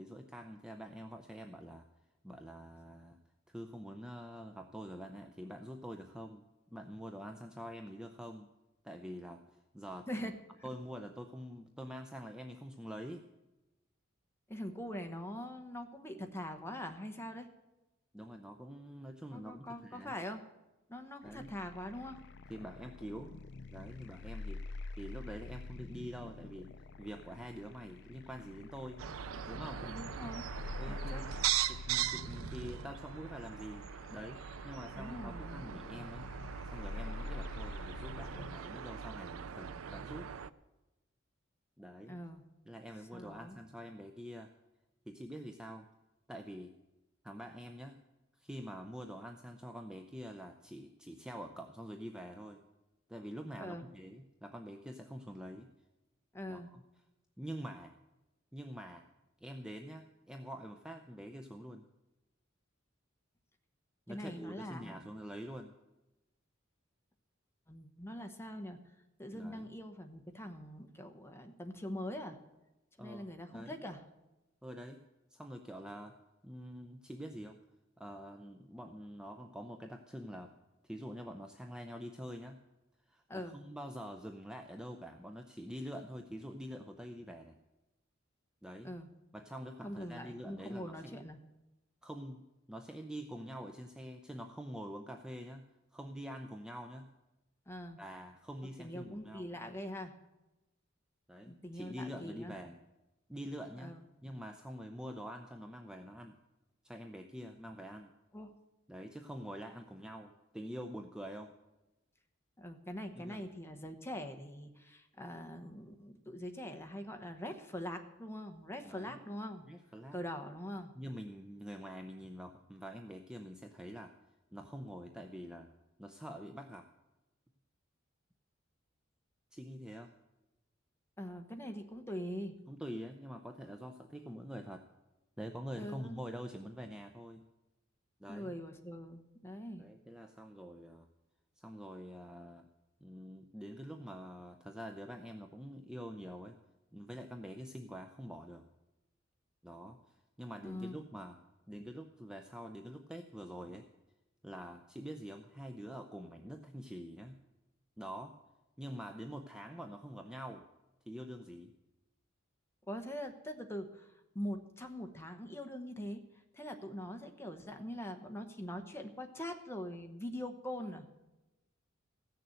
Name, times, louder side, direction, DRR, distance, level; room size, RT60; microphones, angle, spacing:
voice 1, 0.0-1.8 2.2-3.2 3.5-6.4 6.7-8.5 8.8-10.3 10.6-13.2 18.1-20.1 21.2-21.5 22.5-23.3 23.7-24.6 25.0-26.7 27.0-29.0 29.5-29.8 30.8-31.3 31.7-36.3 36.6-40.3 41.8-42.2 42.7-44.5 45.1-45.9 46.3-46.7 47.2-48.0 48.3-52.6 53.1-55.7 56.5-56.8 57.4-57.9 58.5-59.1 59.4-61.9 64.1-65.7 69.3-69.7 73.0-73.8 74.6-75.0 75.3-76.1 76.4-77.6 78.0-80.5 80.8-82.6 83.1-87.6 88.6-88.9 89.3-91.3 92.0-95.6 95.9-97.1 98.0-99.5 101.3-102.8 103.3-103.9 104.2-106.4 106.8-108.1 108.9-111.5 113.1-113.6 118.8-119.2 119.6-120.2 121.0-124.1 124.5-125.7 126.0-126.9 129.5-130.1 132.7-134.8 135.4-137.4 138.2-138.5 139.8-141.1 141.6-142.7 143.0-146.6 146.9-148.6 149.6-151.4 151.7-153.9 154.4-157.4 158.0-158.4 158.8-160.6 161.1-161.7, equal, 5° right, 4 dB, 0.6 m, -46 dB
voice 2, 14.5-17.5 19.3-20.4 20.9-22.2 29.8-30.5 30.9-31.2 34.9-35.7 42.1-42.4 43.1-43.6 53.6-53.9 56.3-56.7 64.1-65.0 67.7-68.8 69.2-72.4 73.0-74.0 83.3-83.6 88.8-89.1 89.8-91.4 97.7-98.0 98.8-100.1 101.5-102.6 103.8-104.0 108.3-108.5 112.6-119.6 120.1-120.9 131.2-132.6 135.7-136.2 138.3-139.8 150.6-151.0 162.9-164.1 164.3-166.2 166.5-171.1, equal, 10° left, 6 dB, 1.0 m, -43 dB
sound 1, 21.3-38.6, left 3 dB, 55° left, 0.5 m, -47 dB
sound 2, 29.0-40.5, right 10 dB, 90° right, 0.5 m, -40 dB
15.5 x 6.8 x 7.7 m, 1.0 s
head